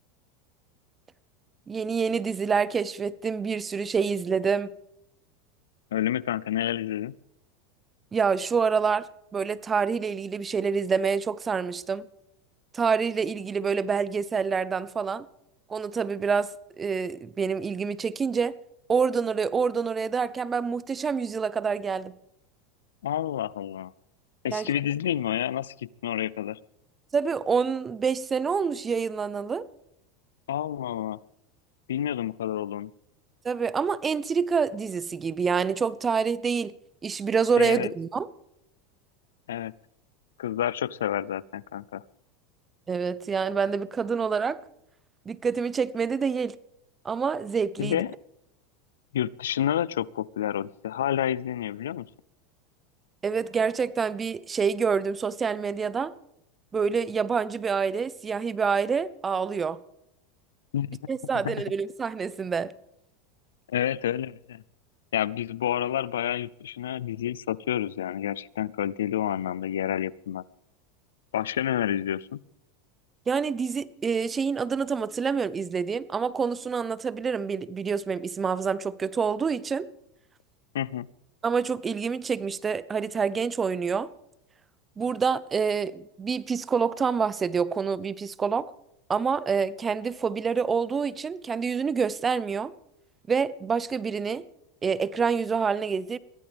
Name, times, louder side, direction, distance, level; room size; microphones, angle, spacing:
voice 1, 1.7-4.7 8.1-12.0 12.7-15.3 15.7-18.5 18.9-22.1 24.5-24.7 27.1-29.7 33.4-36.7 37.0-38.3 42.9-44.6 45.3-46.6 47.0-48.0 53.2-56.1 56.7-59.8 61.1-62.7 73.3-79.9 81.4-84.1 85.0-88.7 89.1-92.7 93.3-94.5 94.8-96.2, right 5 dB, 25° right, 0.8 m, -27 dB
voice 2, 5.9-7.1 23.0-23.9 24.4-26.6 30.5-31.2 31.9-32.9 37.6-37.9 39.5-39.7 40.4-42.0 47.8-48.1 49.1-52.1 60.7-61.0 61.4-61.6 63.7-64.6 65.1-70.4 71.3-72.4 80.7-81.1, left 11 dB, 85° left, 0.5 m, -29 dB
22.5 x 16.0 x 3.5 m
hypercardioid pair, 100°, 0 cm